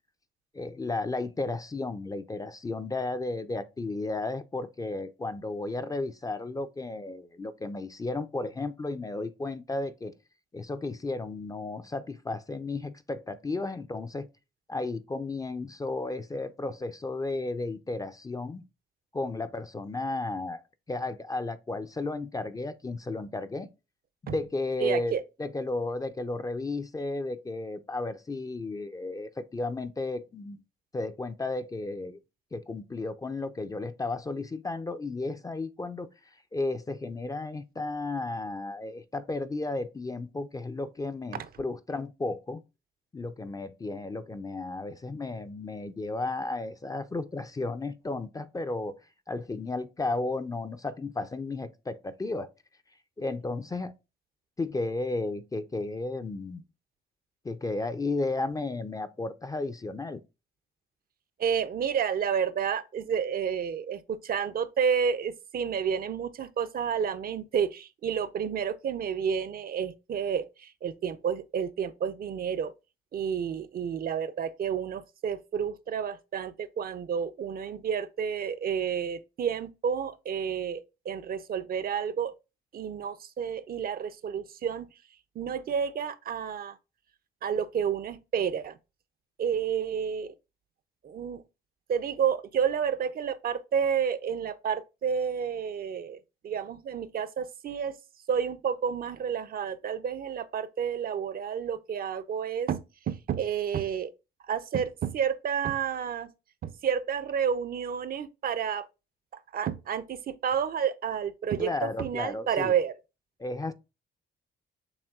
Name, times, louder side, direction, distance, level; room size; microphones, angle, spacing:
voice 1, 0.5-10.1 10.5-14.3 14.7-18.6 19.1-20.6 20.9-23.7 24.2-30.6 30.9-32.2 32.5-36.1 36.5-42.6 43.1-49.0 49.3-52.5 53.2-53.9 54.6-56.6 57.4-60.2 111.6-112.7 113.4-113.7, left 2 dB, 20° left, 0.4 m, -33 dB
voice 2, 24.8-25.2 41.3-41.5 61.4-72.7 73.1-82.3 82.7-84.9 85.4-86.8 87.4-88.8 89.4-90.3 91.0-91.4 91.9-96.2 96.4-97.9 98.3-104.1 104.5-106.3 106.6-108.9 109.5-112.9, right 7 dB, 50° right, 0.4 m, -30 dB
7.1 x 3.0 x 2.3 m
cardioid pair, 90°, 20 cm